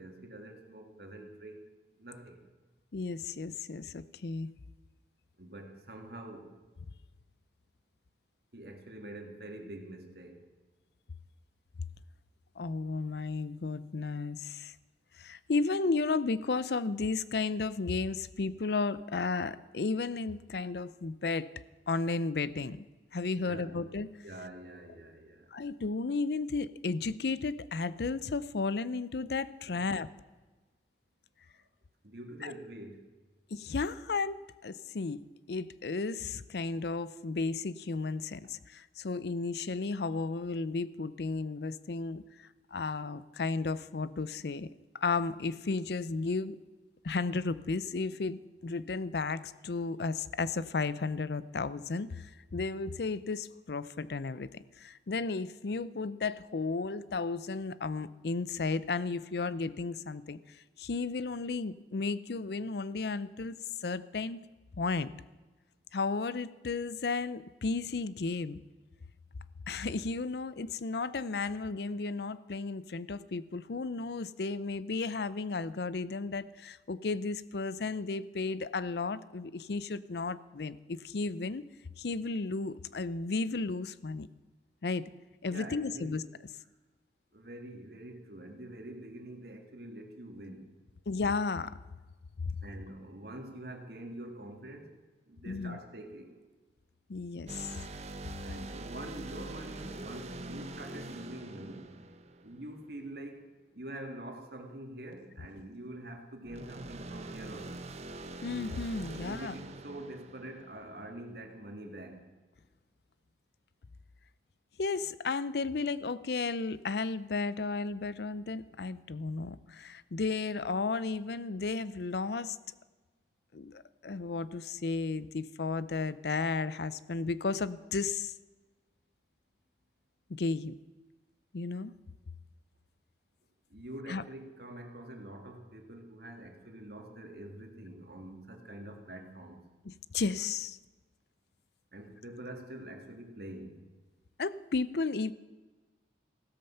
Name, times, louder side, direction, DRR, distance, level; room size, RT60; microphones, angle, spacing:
voice 1, 0.0-1.7 2.0-2.4 5.4-6.6 8.5-10.5 23.4-23.8 24.2-25.5 29.7-30.0 32.0-33.1 85.5-86.2 87.3-90.7 92.6-95.0 95.3-96.4 98.4-101.9 102.4-107.9 109.1-112.3 133.7-139.6 141.9-143.8, right 1 dB, 60° right, 4 dB, 2.0 m, -45 dB
voice 2, 2.9-4.5 12.6-14.7 15.2-21.5 21.9-22.8 23.1-24.1 25.5-30.1 32.4-32.5 33.5-35.2 35.5-44.7 44.9-46.6 47.0-63.6 63.8-64.4 64.8-65.1 65.9-68.6 69.7-81.6 82.0-84.3 84.8-85.1 85.4-86.2 91.1-91.8 95.5-95.8 97.1-97.7 108.4-109.5 114.8-122.6 123.5-128.3 130.3-130.8 131.5-131.9 134.1-134.2 139.9-140.8 144.4-145.3, left 4 dB, 65° left, 17 dB, 0.5 m, -34 dB
sound 1, 97.5-102.9 106.4-111.2, right 2 dB, 40° right, 0.9 m, -44 dB
15.5 x 13.5 x 5.7 m, 1.2 s
head